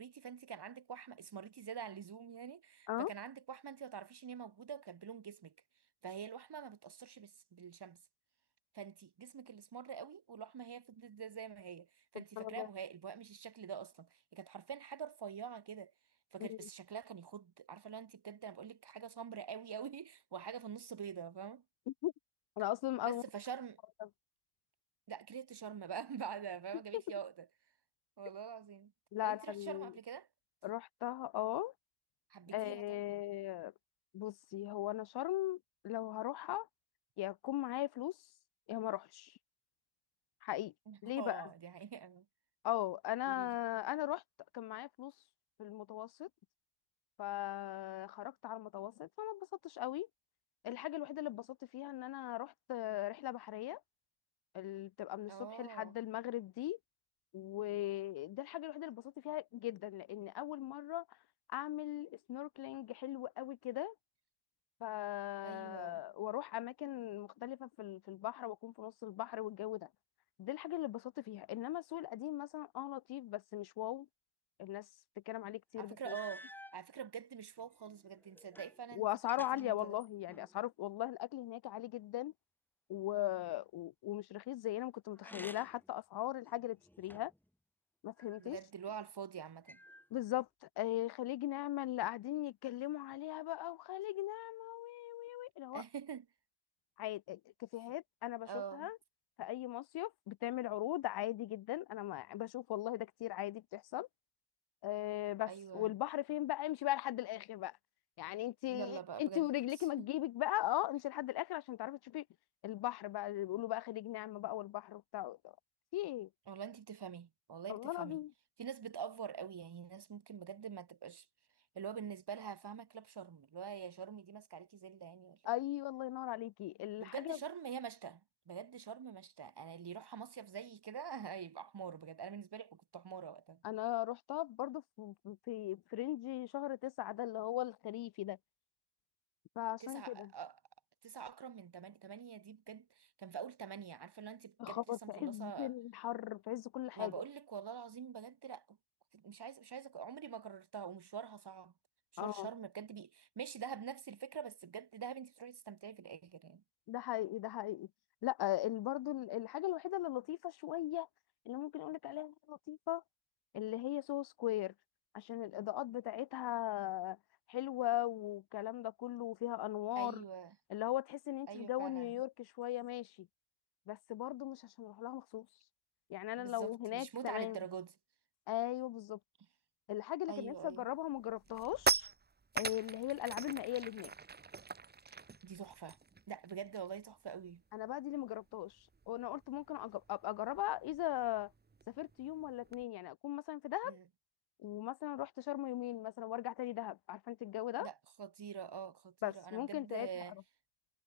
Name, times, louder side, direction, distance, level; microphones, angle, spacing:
voice 1, 0.0-5.5 6.0-8.0 8.7-15.9 16.3-21.6 23.0-23.8 25.1-27.5 28.2-28.9 29.2-30.3 32.3-33.0 40.9-42.3 43.3-43.5 55.3-56.0 65.4-66.0 75.8-76.5 76.7-79.1 79.4-80.0 88.4-89.8 95.7-96.3 98.5-98.9 105.5-105.9 108.7-109.4 110.0-110.1 116.5-118.2 118.6-121.3 121.8-125.4 127.0-128.2 128.5-133.6 139.8-140.6 141.0-145.7 147.0-148.8 149.1-151.7 152.1-156.6 170.0-170.5 171.5-172.2 176.4-177.9 180.3-180.9 185.4-186.0 186.3-187.6 193.8-194.0 197.8-200.4, right 7 dB, 60° right, 1.8 m, -46 dB
voice 2, 12.1-12.7 16.4-16.7 21.9-22.1 22.6-23.2 24.0-24.1 26.9-27.0 29.1-29.9 30.6-31.7 32.5-33.7 34.1-35.6 35.8-36.7 37.2-38.2 38.7-39.3 40.4-40.7 41.0-41.5 42.6-44.2 44.5-45.1 45.6-46.3 47.2-50.1 50.6-51.5 51.7-53.8 54.5-56.8 57.3-61.0 61.5-63.9 64.8-69.9 70.4-74.1 74.6-74.9 75.3-76.2 78.9-82.3 82.9-87.3 88.0-88.6 90.1-90.5 90.8-95.8 97.0-99.0 99.4-104.1 104.8-107.8 108.2-112.2 112.6-115.5 115.9-116.3 117.7-118.3 125.5-127.4 133.6-138.4 139.6-140.3 144.6-147.1 152.2-152.5 156.9-157.9 158.2-161.1 161.5-163.0 163.5-164.7 165.1-167.2 167.5-170.3 170.7-173.3 173.9-175.5 176.1-177.6 178.5-179.2 179.9-182.1 182.5-184.1 187.7-188.8 189.1-191.5 191.9-194.0 194.6-197.9 199.2-200.1, left 15 dB, 60° left, 0.5 m, -39 dB
sound 1, 75.5-75.6 76.0-76.8 77.6-78.8 79.1-80.6 85.1-85.9 86.4-87.4 88.2-89.0 89.7-90.4, equal, 5° left, 2.9 m, -52 dB
sound 2, 180.5-180.7 181.1-187.0 187.3-187.5 187.8-192.8, right 4 dB, 20° right, 0.8 m, -41 dB
supercardioid pair, 45°, 45 cm